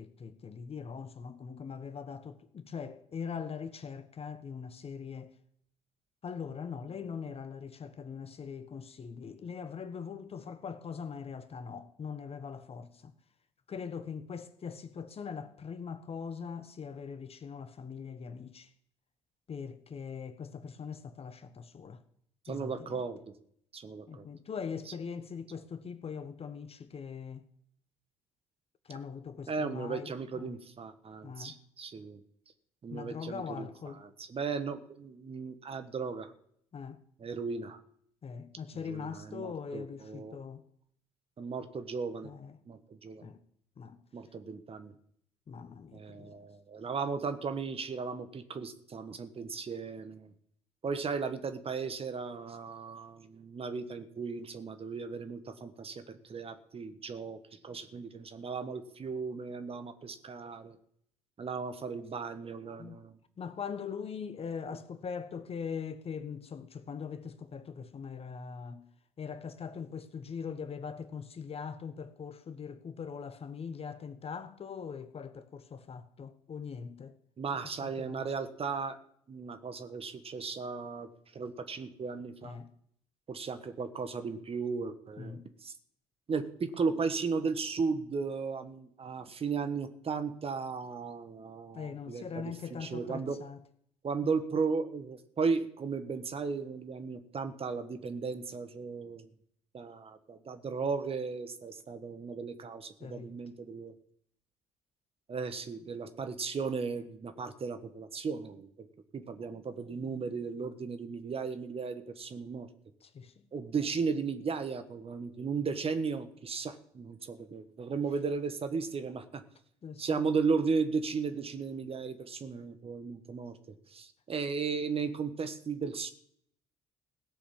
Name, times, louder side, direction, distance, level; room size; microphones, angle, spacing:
voice 1, 0.0-5.3 6.2-13.1 13.7-18.7 19.5-22.0 22.5-23.0 24.1-27.5 28.8-30.6 31.2-31.6 32.9-34.0 36.7-37.0 38.2-40.7 42.2-42.6 43.2-43.4 43.8-44.0 45.5-46.3 62.8-63.1 63.4-68.9 69.2-77.2 77.6-78.3 82.4-82.7 85.2-85.5 91.7-93.6 94.2-94.4 103.0-103.4 113.0-113.3 119.8-120.2, left 6 dB, 40° left, 1.2 m, -41 dB
voice 2, 22.4-23.3 23.7-24.3 29.5-32.2 32.8-33.7 34.0-36.3 37.2-37.8 38.7-40.4 41.4-42.3 42.7-43.3 44.1-44.9 45.9-50.3 50.8-60.8 61.4-63.1 77.4-79.0 79.3-82.6 83.3-85.7 86.3-92.5 92.8-93.4 94.0-99.3 99.7-103.9 105.3-108.9 109.1-112.7 113.5-119.4 120.0-126.1, right 5 dB, 40° right, 1.5 m, -36 dB
17.0 x 7.0 x 7.3 m
hypercardioid pair, 55°, 16 cm